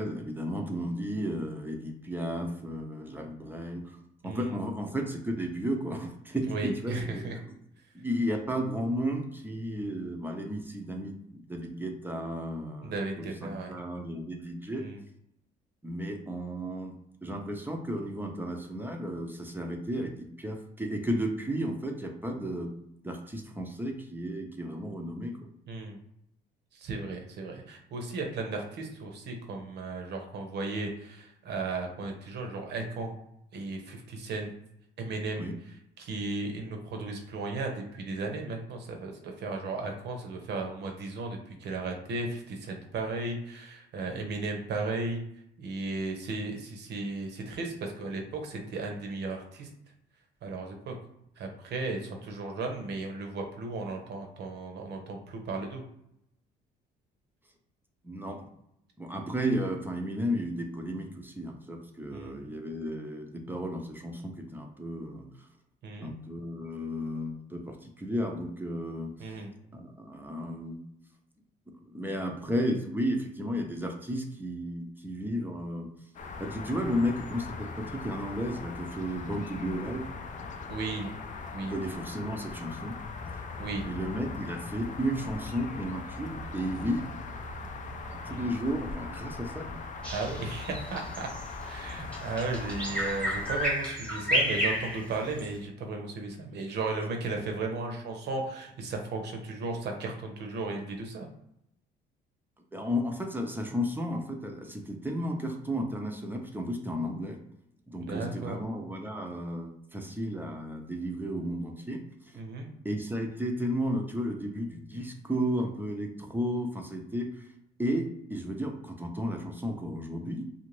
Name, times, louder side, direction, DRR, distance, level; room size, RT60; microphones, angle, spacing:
voice 1, 0.0-4.0 4.2-7.5 7.9-14.8 15.8-16.9 17.2-22.7 23.0-25.5 35.4-35.6 58.0-58.4 59.0-65.5 66.0-69.4 69.7-70.8 71.8-75.9 76.4-80.1 81.7-83.0 83.9-87.1 88.1-89.7 102.7-107.4 107.9-112.4 112.8-117.5 117.8-120.4, equal, 10° right, 2 dB, 0.6 m, -33 dB
voice 2, 4.2-4.6 6.5-7.3 12.8-13.7 14.7-15.0 25.7-26.0 26.7-33.1 33.5-34.5 35.0-35.5 36.0-45.2 45.6-49.7 50.4-50.9 51.4-55.8 62.1-62.4 65.8-66.1 69.2-69.5 80.7-81.2 81.5-81.9 83.6-83.9 88.3-88.5 90.1-91.3 91.6-101.3 108.0-108.6 112.4-112.7, right 3 dB, 60° right, 3 dB, 0.8 m, -35 dB
sound 1, 76.1-93.7, left 4 dB, 40° left, 0.5 m, -40 dB
Bird vocalization bird call bird song, 90.0-95.5, equal, 5° left, 1.1 m, -31 dB
2.5 x 2.4 x 3.1 m, 0.78 s
supercardioid pair, 80°, 20 cm